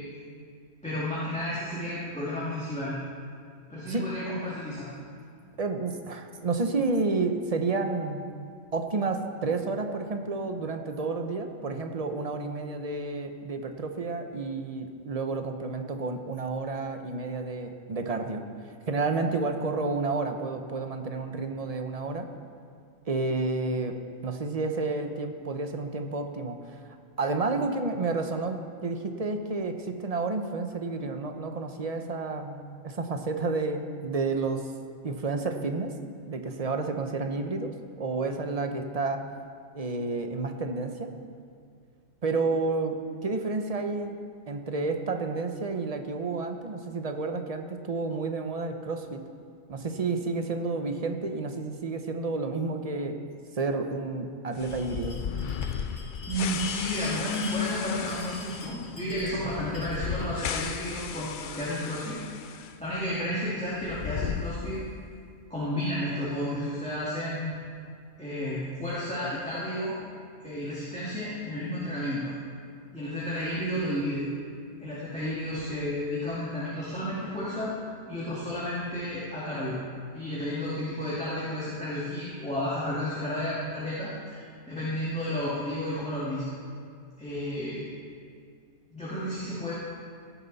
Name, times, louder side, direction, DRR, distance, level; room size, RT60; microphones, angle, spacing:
voice 1, 0.8-3.0 3.7-4.9 56.3-62.2 62.8-64.8 65.5-67.6 68.2-70.0 70.4-72.3 72.9-74.3 74.8-79.8 80.1-86.5 87.2-87.9 88.9-89.7, left 1 dB, 5° left, -9 dB, 2.1 m, -32 dB
voice 2, 5.6-8.3 8.7-18.5 18.9-22.3 23.1-26.6 26.8-34.7 35.0-36.0 36.3-39.3 39.7-41.2 42.2-44.2 44.5-49.2 49.7-53.2 53.5-55.2, right 3 dB, 35° right, 6 dB, 0.8 m, -30 dB
sound 1, 54.6-62.8 63.0-63.1 63.7-65.1, left 8 dB, 65° left, 0.5 m, -36 dB
Bell, 54.6-61.8, left 2 dB, 50° left, 2.4 m, -44 dB
17.0 x 10.0 x 4.1 m, 2.3 s
omnidirectional pair, 1.4 m